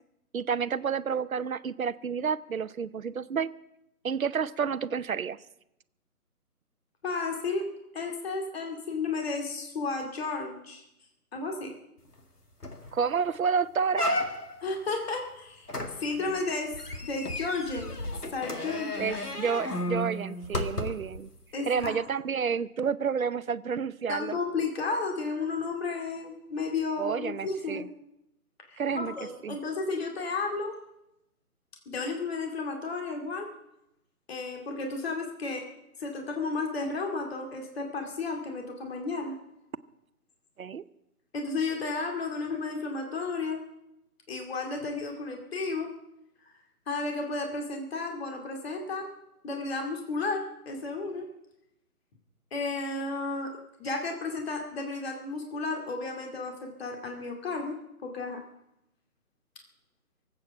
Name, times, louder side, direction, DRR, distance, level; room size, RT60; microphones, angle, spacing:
voice 1, 0.3-3.5 4.0-5.4 12.9-14.1 19.0-21.3 21.7-24.4 27.0-27.9 28.8-29.1 29.4-29.6 40.6-40.8, right 6 dB, 65° right, 15 dB, 0.8 m, -30 dB
voice 2, 7.0-7.7 7.9-10.8 11.3-11.7 14.6-15.7 16.0-16.7 17.0-18.0 18.3-19.0 21.5-22.0 24.1-27.9 28.7-30.7 31.9-33.5 34.3-35.6 36.0-39.3 41.3-43.6 44.3-45.9 46.9-49.1 49.4-51.3 52.5-58.4, left 3 dB, 40° left, 2 dB, 2.3 m, -33 dB
sound 1, 12.2-12.3 12.6-12.9 13.3-13.4 13.9-14.7 15.7-21.2 21.8-21.9, left 1 dB, 85° left, 2.0 m, -33 dB
23.0 x 8.4 x 6.8 m, 0.85 s
figure-of-eight pair, 150°, 45 cm